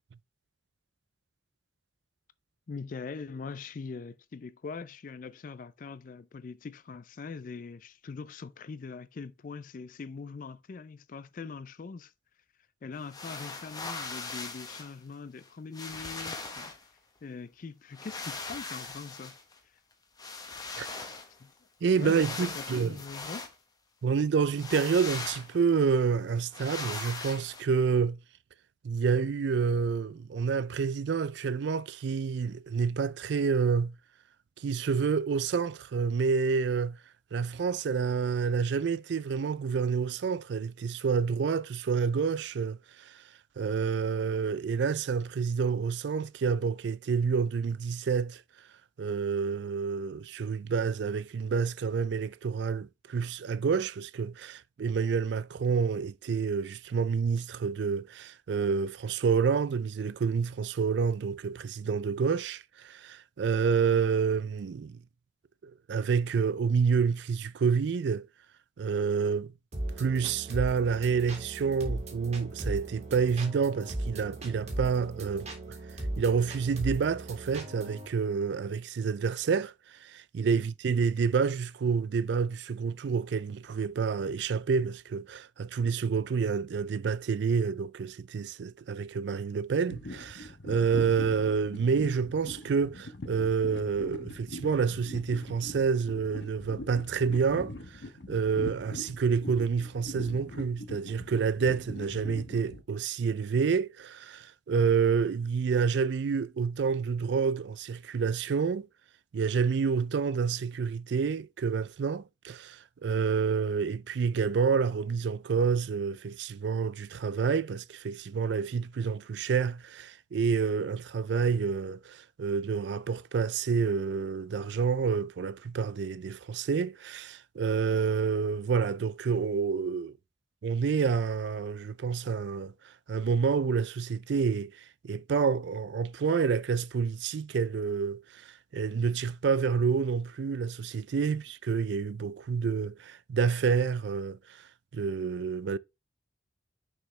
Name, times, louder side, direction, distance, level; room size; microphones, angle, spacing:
voice 1, 2.7-12.1 12.8-16.7 17.2-19.4 21.4-21.5 22.0-23.5 80.5-80.7, left 4 dB, 45° left, 0.4 m, -42 dB
sound 1, 13.0-14.9 15.4-15.5 15.7-16.8 17.9-19.6 20.2-21.4 21.9-23.5 24.5-25.6 26.5-27.6, left 3 dB, 20° left, 1.0 m, -39 dB
voice 2, 21.8-23.0 24.0-28.2 28.8-34.0 34.6-37.0 37.3-43.2 43.6-48.4 49.0-65.0 65.6-68.3 68.8-69.5 70.0-75.8 76.2-98.0 98.3-108.9 109.3-130.2 130.6-145.8, right 5 dB, 65° right, 0.3 m, -28 dB
sound 2, 69.7-78.1, right 1 dB, 35° right, 1.8 m, -37 dB
sound 3, 89.9-102.8, left 2 dB, 65° left, 0.7 m, -42 dB
6.2 x 5.2 x 3.2 m
head